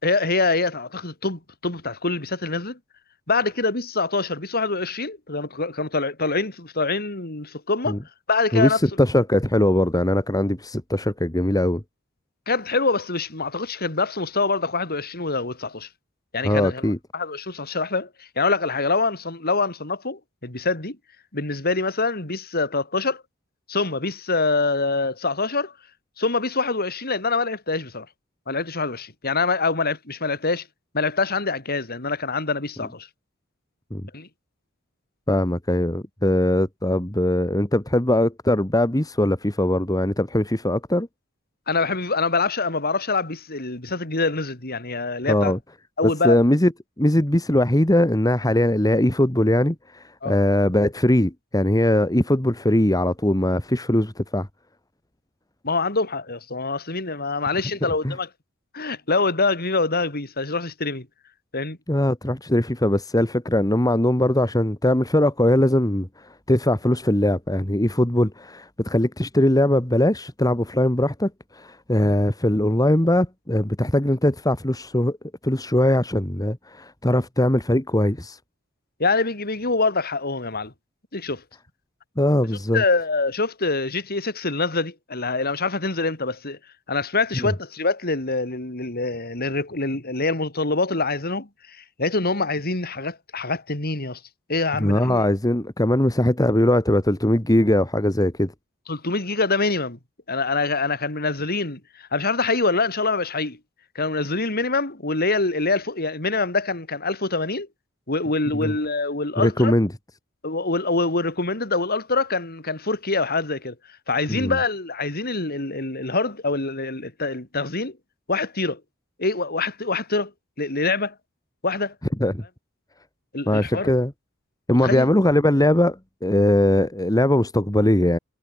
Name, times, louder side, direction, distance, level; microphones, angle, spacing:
voice 1, 0.0-2.8 3.3-8.0 8.3-8.8 12.5-15.9 16.3-18.1 18.4-21.0 21.3-23.2 23.7-25.7 26.2-28.1 28.5-30.6 30.9-33.1 34.1-34.3 41.7-45.5 46.0-46.4 50.2-50.3 55.6-58.3 58.7-61.1 61.5-61.8 72.0-72.1 77.1-77.2 79.0-80.7 81.1-81.4 82.7-86.6 86.9-94.2 94.5-95.2 98.9-100.0 100.3-103.6 103.9-107.7 108.1-109.7 110.4-113.7 114.1-118.0 118.3-118.8 119.2-120.3 120.6-121.1 121.6-121.9 123.3-123.9 124.7-125.1, left 3 dB, 50° left, 4.8 m, -25 dB
voice 2, 8.5-11.8 16.4-17.0 33.9-34.0 35.3-41.1 45.3-45.6 46.0-46.7 47.0-54.5 58.0-58.1 61.9-75.2 75.4-78.4 82.2-82.8 87.4-87.5 94.8-98.5 108.5-108.7 109.4-109.9 114.3-114.6 122.2-122.4 123.5-124.1 124.7-128.2, left 1 dB, 20° left, 2.1 m, -20 dB
head